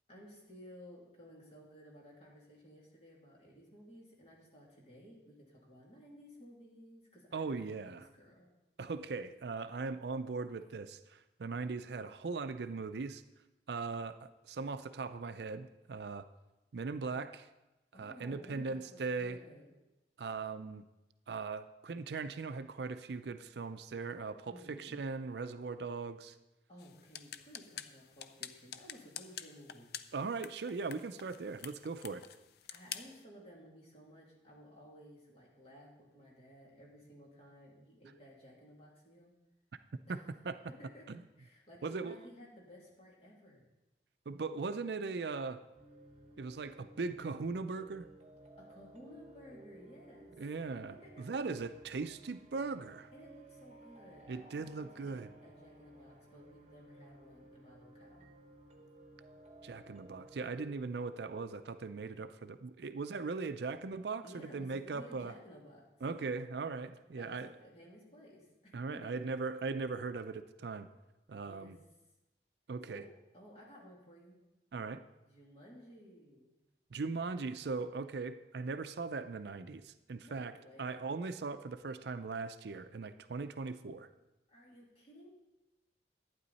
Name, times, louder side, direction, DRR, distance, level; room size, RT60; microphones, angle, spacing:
voice 1, 0.1-8.5 17.9-19.7 24.5-25.0 26.7-29.9 32.7-39.3 40.1-40.3 40.7-41.1 41.4-43.6 48.6-50.4 50.7-51.3 53.1-58.3 64.2-65.8 67.2-69.1 71.3-71.7 72.8-74.4 75.2-76.5 80.2-81.0 84.5-85.3, equal, 35° left, -3 dB, 2.7 m, -56 dB
voice 2, 7.3-8.1 8.8-13.2 13.7-14.2 14.4-16.2 16.7-17.5 18.0-19.4 20.2-20.8 21.3-26.4 30.1-32.2 40.1-40.2 40.4-40.6 41.1-41.2 41.8-42.2 44.3-45.6 46.4-48.1 50.4-53.1 54.3-55.3 59.6-65.3 66.0-67.5 68.7-70.9 71.3-71.8 72.7-73.0 74.7-75.0 76.9-84.1, right 4 dB, 70° right, 11 dB, 0.5 m, -39 dB
sound 1, 26.8-33.2, left 9 dB, 60° left, 0.5 m, -48 dB
sound 2, 45.7-60.8, right 2 dB, 40° right, 1.0 m, -57 dB
11.5 x 9.3 x 4.1 m, 0.99 s
head